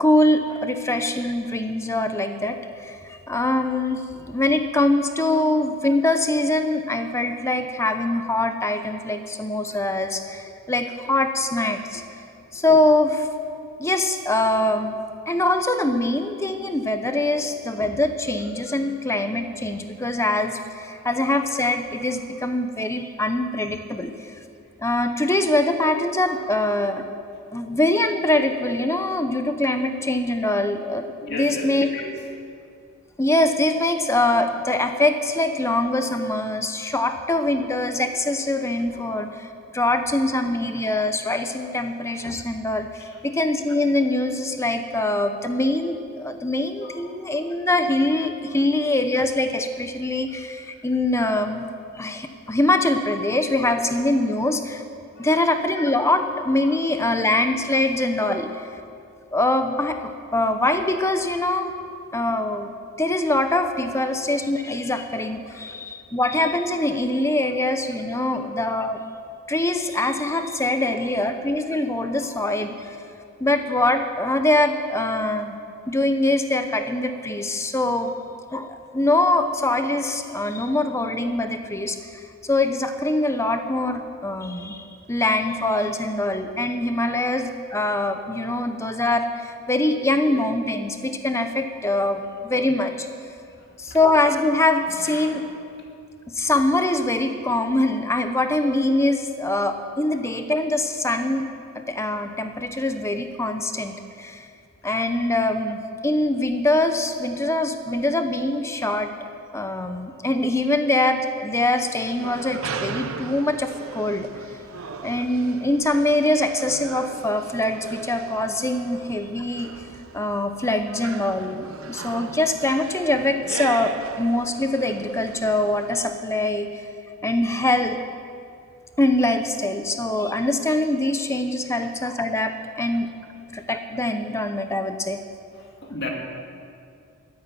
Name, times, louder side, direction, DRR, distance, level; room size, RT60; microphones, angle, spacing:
voice 1, 0.0-12.0 12.5-13.3 13.8-15.0 15.3-24.4 24.8-27.1 27.5-31.0 31.3-31.9 33.2-39.5 39.7-51.7 52.0-54.8 55.2-58.5 59.3-61.7 62.1-62.7 63.0-69.0 69.5-73.0 73.4-75.6 75.9-78.1 78.5-93.1 93.8-95.4 96.3-101.5 101.7-104.5 104.8-109.1 109.5-114.3 115.0-119.7 120.1-126.9 127.2-128.0 129.0-133.1 133.5-135.2, left 2 dB, 15° left, 7 dB, 0.8 m, -23 dB
voice 2, 31.2-32.2 36.8-36.9 38.4-38.7 38.9-39.1 39.8-40.0 46.8-47.1 48.5-48.7 55.1-55.5 56.7-56.8 58.2-58.6 65.3-65.6 67.3-67.5 68.3-68.4 70.8-71.1 72.1-72.3 87.0-87.3 89.8-89.9 93.5-94.0 94.9-95.4 135.5-136.1, left 2 dB, 50° left, 1 dB, 2.2 m, -38 dB
sound 1, 112.1-126.1, right 5 dB, 85° right, 0.8 m, -37 dB
13.0 x 9.7 x 9.2 m, 2.4 s
head